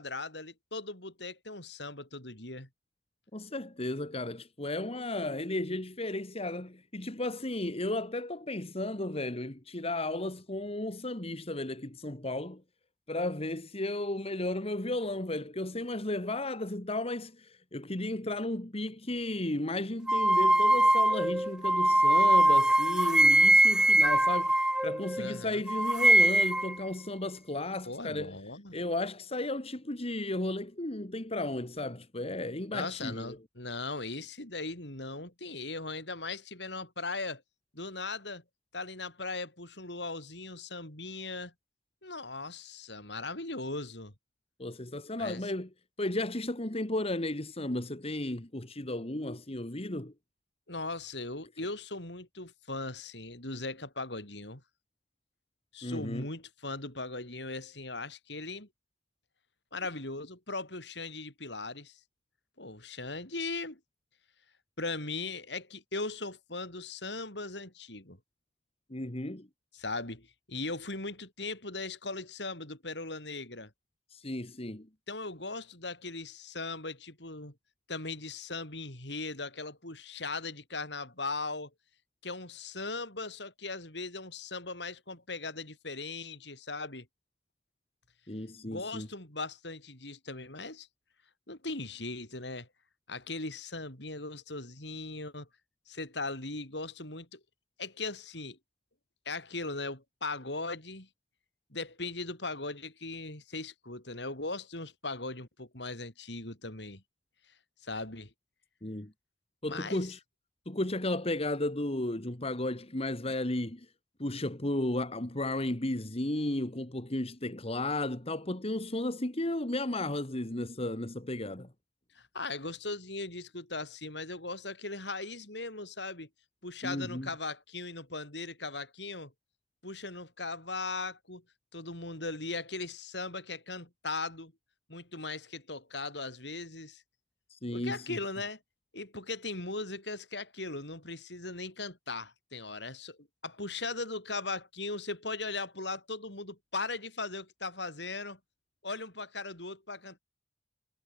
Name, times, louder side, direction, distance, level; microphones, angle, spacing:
voice 1, 0.0-2.7 25.2-25.6 27.9-28.8 32.7-37.4 37.7-38.4 38.7-41.5 42.0-44.1 45.2-45.5 50.7-54.6 55.7-58.7 59.7-62.0 62.6-63.8 64.8-68.2 69.7-73.7 75.1-77.5 77.9-81.7 82.2-87.1 88.6-90.9 91.5-92.7 93.1-95.5 95.9-97.4 97.8-98.6 99.3-101.1 101.7-107.0 107.8-108.3 109.7-110.1 122.1-126.3 126.6-129.3 129.8-131.4 131.7-134.5 134.9-137.0 137.7-138.6 138.9-148.4 148.8-150.2, left 3 dB, 70° left, 7.3 m, -38 dB
voice 2, 3.3-12.6 13.1-28.4 28.7-33.4 44.6-45.7 46.0-50.1 55.8-56.3 68.9-69.5 74.1-74.9 88.3-89.1 108.8-109.1 109.6-110.2 110.7-113.9 114.2-121.7 126.8-127.3 137.5-138.2, left 1 dB, 35° left, 2.1 m, -34 dB
sound 1, 20.1-25.4 25.7-26.7, right 1 dB, 5° right, 0.6 m, -22 dB
head